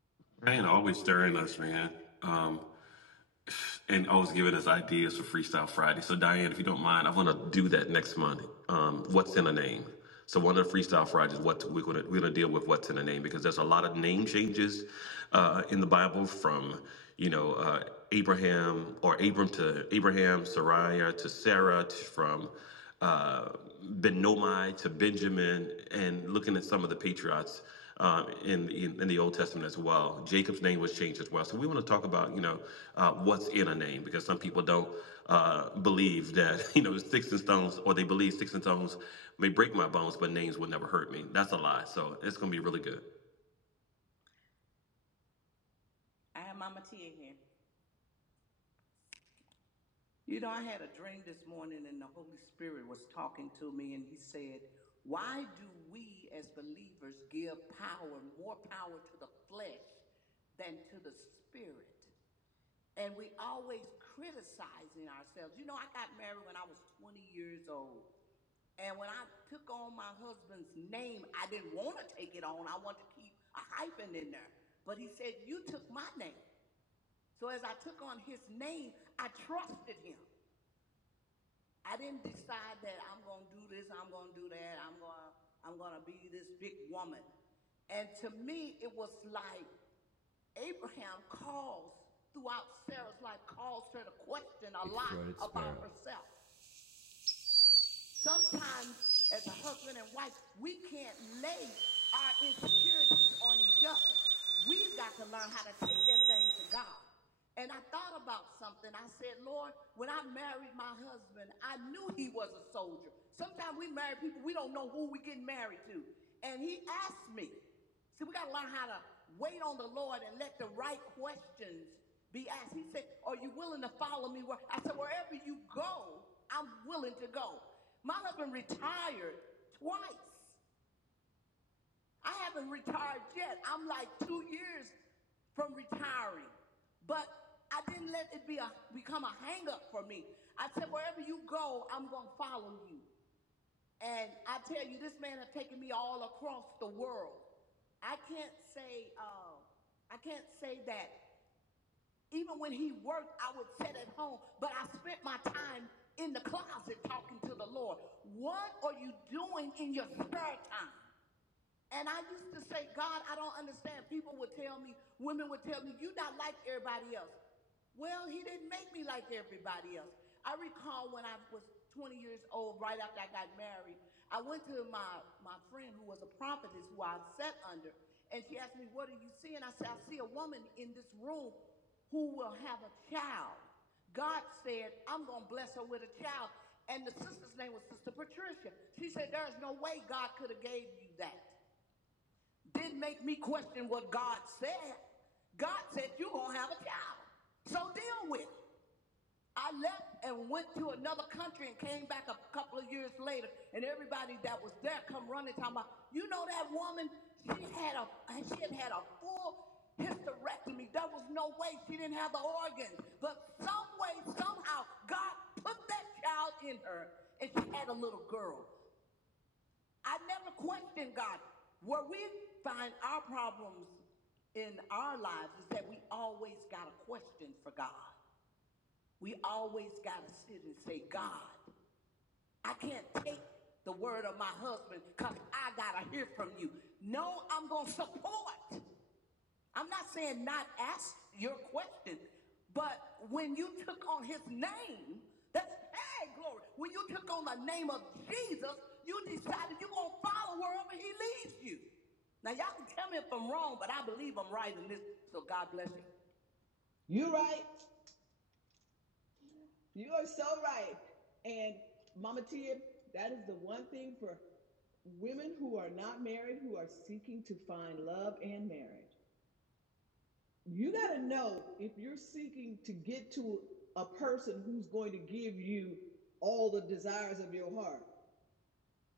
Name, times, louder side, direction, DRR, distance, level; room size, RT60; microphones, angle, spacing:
voice 1, 0.4-1.9 2.2-2.6 3.5-17.9 18.1-43.0, left 4 dB, 75° left, 10 dB, 1.1 m, -31 dB
voice 2, 46.3-47.4 50.3-54.6 55.0-59.0 59.5-60.0 60.6-61.3 61.5-61.9 63.0-68.0 68.8-74.5 74.9-76.3 77.4-80.2 81.8-85.3 85.6-87.2 87.9-89.7 90.6-91.9 92.3-96.2 98.2-99.0 99.3-101.7 102.1-104.2 104.6-107.0 107.6-116.0 116.4-117.5 118.2-119.0 119.3-121.9 122.3-126.2 126.5-127.6 128.0-129.3 129.8-130.2 132.2-134.9 135.6-136.6 137.0-137.3 137.7-143.0 144.0-147.4 148.0-149.6 150.1-151.1 152.3-155.9 156.2-158.0 158.2-160.9 161.9-167.3 167.9-170.1 170.4-171.7 172.0-177.9 178.3-181.5 182.1-183.6 184.1-186.5 186.9-191.4 192.6-195.0 195.5-197.2 197.7-198.5 199.6-205.8 206.1-207.1 207.4-209.5 210.0-215.3 215.6-217.1 217.4-218.6 220.0-221.4 221.8-222.3 222.6-223.9 224.5-228.1 229.2-231.6 232.6-233.4 233.9-238.8 239.7-242.2 242.7-245.2 245.5-245.6 245.9-248.7 249.0-251.8 252.4-255.0 255.3-256.0, left 2 dB, 10° left, 3 dB, 2.3 m, -45 dB
sound 1, 94.8-95.8 97.3-99.7 101.8-105.0 105.4-106.8, right 8 dB, 55° right, 1.7 m, -31 dB
voice 3, 257.1-257.6 259.4-259.6 260.0-260.9 261.4-261.8 262.1-262.8 263.1-264.4 265.0-269.0 270.7-273.6 273.9-276.0 276.4-278.0, right 1 dB, 35° right, 9 dB, 1.7 m, -41 dB
25.5 x 22.0 x 9.1 m, 1.1 s
head